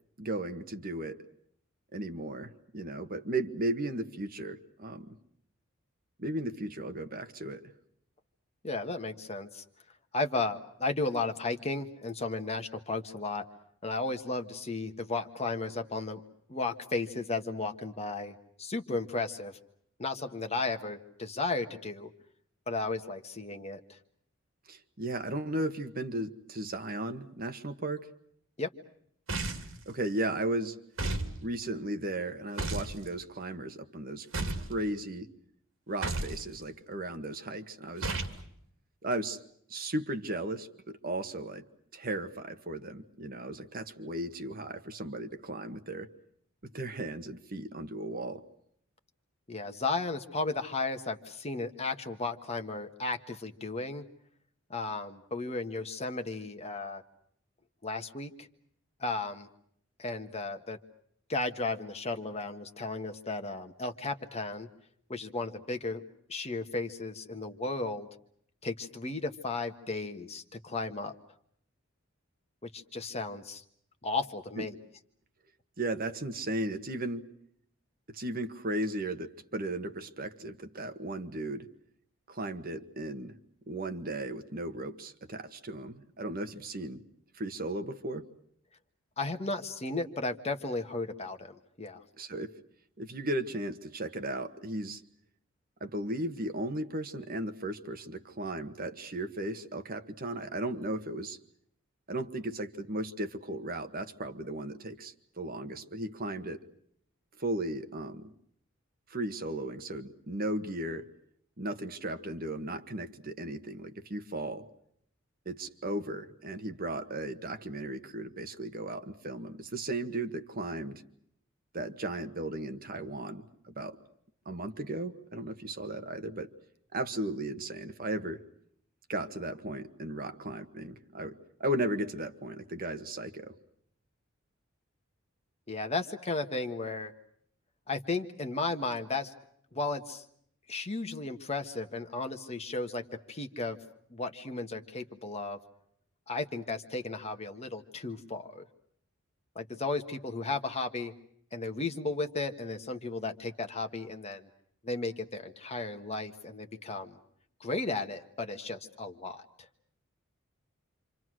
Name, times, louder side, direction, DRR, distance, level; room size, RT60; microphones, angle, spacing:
voice 1, 0.2-1.2 1.9-5.2 6.2-7.6 24.7-28.1 29.5-30.8 31.4-35.3 35.9-38.1 39.0-39.4 39.7-41.6 41.9-46.1 46.7-48.4 74.6-74.7 75.8-77.3 78.1-81.7 82.3-83.4 83.7-87.0 87.3-88.3 92.2-92.5 93.0-95.0 95.8-101.4 102.1-106.6 107.4-108.3 109.1-111.1 111.6-114.7 115.4-121.0 121.7-124.0 124.4-126.5 126.9-128.4 129.1-133.5, right 1 dB, 45° right, 7 dB, 1.6 m, -36 dB
voice 2, 8.6-9.6 10.1-13.4 13.8-16.2 16.5-19.6 20.0-22.1 22.7-24.0 28.6-28.7 49.5-54.0 54.7-57.0 57.8-58.5 59.0-59.5 60.0-60.8 61.3-64.7 65.1-66.0 66.3-68.1 68.6-71.1 72.6-73.6 74.0-74.7 89.2-92.0 135.7-137.1 137.9-139.3 139.7-140.2 140.7-143.8 144.1-145.6 146.3-148.6 149.5-151.1 151.5-154.5 154.8-157.2 157.6-159.7, left 3 dB, 30° left, 6 dB, 1.6 m, -34 dB
Magic Impact Body Hit, 29.3-29.8 31.0-31.3 32.6-32.9 34.3-34.7 36.0-36.4 38.0-38.4, right 2 dB, 75° right, 3.0 m, -32 dB
28.0 x 26.5 x 6.3 m, 0.68 s
head